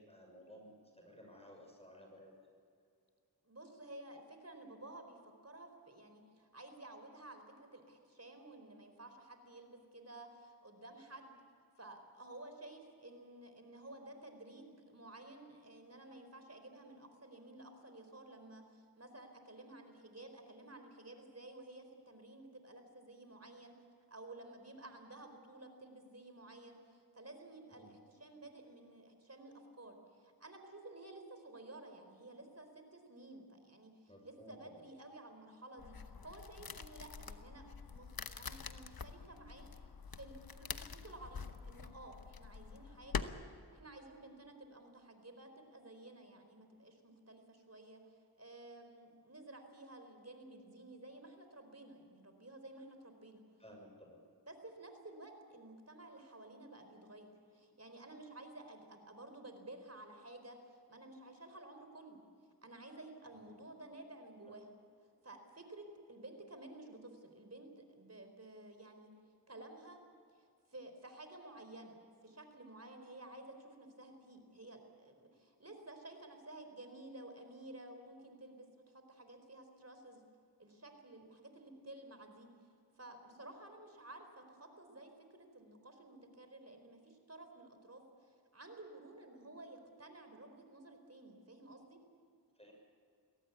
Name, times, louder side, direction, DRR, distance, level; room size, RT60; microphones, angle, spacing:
voice 1, 0.0-2.3 27.7-27.9 34.1-34.8 53.6-54.2 64.5-64.6 92.5-92.7, equal, 15° left, 1 dB, 6.5 m, -57 dB
voice 2, 3.4-11.4 11.8-23.7 24.1-36.0 36.2-37.6 37.9-39.7 40.1-43.3 43.7-53.4 54.5-62.2 62.6-64.7 65.2-69.1 69.5-70.0 70.3-80.2 80.6-82.5 83.0-92.0, right 2 dB, 35° right, 6 dB, 4.6 m, -53 dB
sound 1, 35.8-43.2, left 6 dB, 60° left, 1.1 m, -46 dB
23.0 x 17.5 x 8.4 m, 2.3 s
cardioid pair, 40°, 41 cm